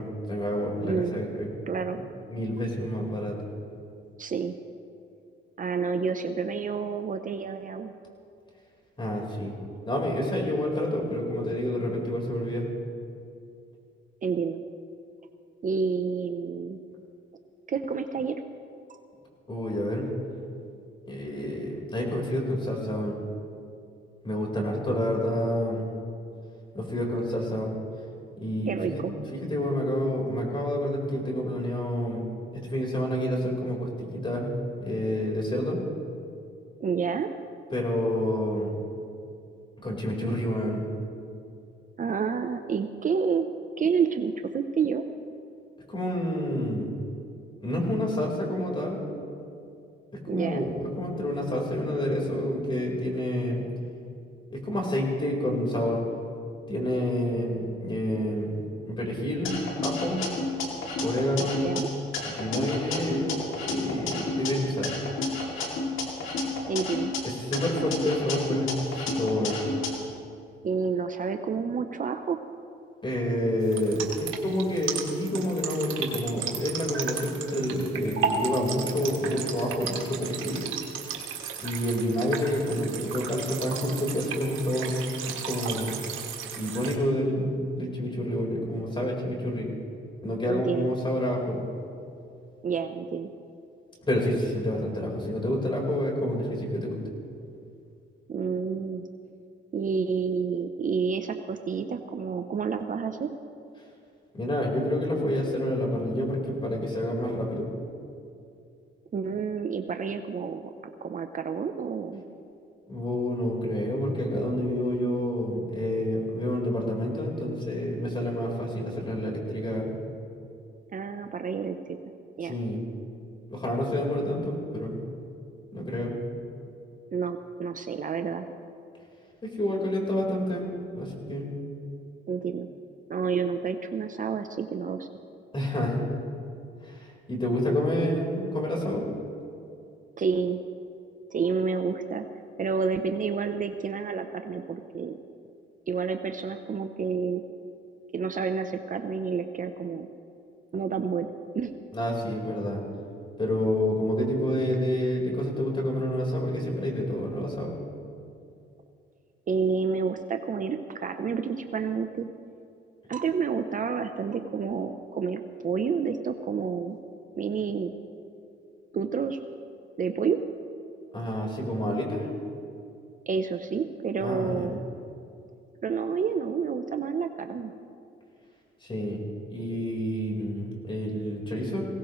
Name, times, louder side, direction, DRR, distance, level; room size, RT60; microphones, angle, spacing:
voice 1, 0.0-1.5 1.9-2.0 2.3-3.4 9.0-9.5 9.9-12.6 19.5-20.1 21.1-23.1 24.2-25.9 26.7-27.8 28.4-29.0 29.3-32.2 32.5-34.5 34.8-35.8 37.7-38.8 39.8-40.8 45.9-46.9 47.6-49.0 50.1-53.7 54.5-56.0 56.7-58.5 58.8-60.2 61.0-61.7 62.2-63.3 63.6-64.9 67.2-69.6 73.0-80.6 81.6-85.0 85.2-86.0 86.6-89.7 90.2-91.6 94.1-97.0 104.3-107.6 112.9-119.9 122.4-122.8 123.5-125.0 125.7-126.1 129.6-130.7 130.9-131.5 135.5-136.0 136.8-139.0 151.9-152.8 153.4-157.7 171.1-172.3 174.2-174.7 178.8-179.2 179.5-181.9, left 1 dB, 25° left, -1 dB, 4.4 m, -28 dB
voice 2, 0.8-1.2 1.7-2.0 4.2-4.6 5.6-7.9 14.2-14.6 15.6-16.8 17.7-18.4 28.7-29.2 36.8-37.3 42.0-43.5 43.8-45.0 50.3-50.7 61.4-61.9 66.7-67.1 70.6-72.4 90.5-90.9 92.6-93.3 98.3-99.1 99.7-103.3 109.1-110.7 111.0-112.2 120.9-122.0 122.4-122.5 127.1-128.5 132.3-132.7 133.1-135.1 140.2-140.6 141.3-142.3 142.6-145.2 145.9-147.4 148.1-150.1 150.7-151.3 151.5-151.7 159.5-162.3 163.1-167.0 167.3-167.9 168.9-169.4 170.0-170.4 173.3-174.8 175.8-177.7, right 6 dB, 40° right, 7 dB, 0.7 m, -29 dB
sound 1, 59.4-61.8 62.1-64.5 64.8-67.2 67.5-69.9, left 3 dB, 85° left, 2.7 m, -31 dB
sound 2, 73.6-87.0, right 7 dB, 85° right, 1.7 m, -34 dB
21.0 x 17.0 x 3.2 m, 2.5 s
cardioid pair, 90°, 20 cm